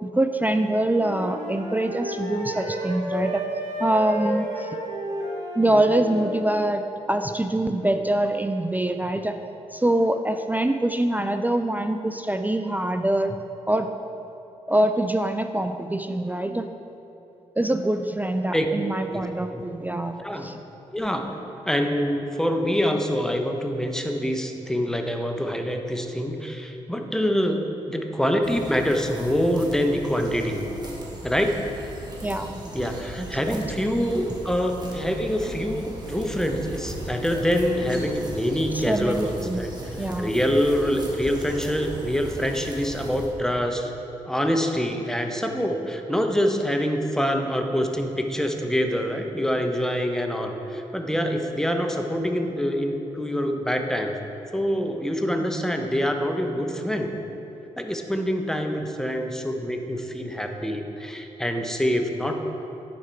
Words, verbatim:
good friend will uh, encourage us to do such things, right? Um, they always motivate us to do better in way, right? So a friend pushing another one to study harder or or to join a competition, right? Is a good friend uh, in my point of view. Yeah. Yeah, yeah. And for me also, I want to mention this thing, like I want to highlight this thing, but uh, that quality matters more than the quantity, right? Yeah. Yeah, That's having right. few, uh, having a few true friends is better than having many casual ones, Seven. right? Yeah. Real, real friendship, real friendship is about trust, honesty, and support. Not just having fun or posting pictures together, right? You are enjoying and all, but they are if they are not supporting in uh, into your bad times, so you should understand they are not your good friend. Like spending time with friends should make you feel happy and safe, not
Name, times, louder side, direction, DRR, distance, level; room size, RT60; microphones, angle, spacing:
voice 1, 0.0-3.4 3.8-4.8 5.6-9.4 9.7-13.4 13.7-13.9 14.7-16.7 17.6-20.6 32.2-32.7 33.2-33.6 38.7-39.6 40.0-40.3, right 1 dB, 10° right, 7 dB, 0.4 m, -24 dB
Wind instrument woodwind instrument, 0.9-6.4, right 1 dB, 70° right, 1.3 m, -32 dB
voice 2, 20.2-20.5 20.9-21.3 21.7-30.6 31.2-31.6 32.7-43.9 44.3-54.2 54.5-57.1 57.8-62.5, equal, 5° left, 4 dB, 0.9 m, -25 dB
sound 1, 28.4-43.3, right 1 dB, 30° right, 1.8 m, -38 dB
10.5 x 4.9 x 4.5 m, 3.0 s
hypercardioid pair, 40°, 14 cm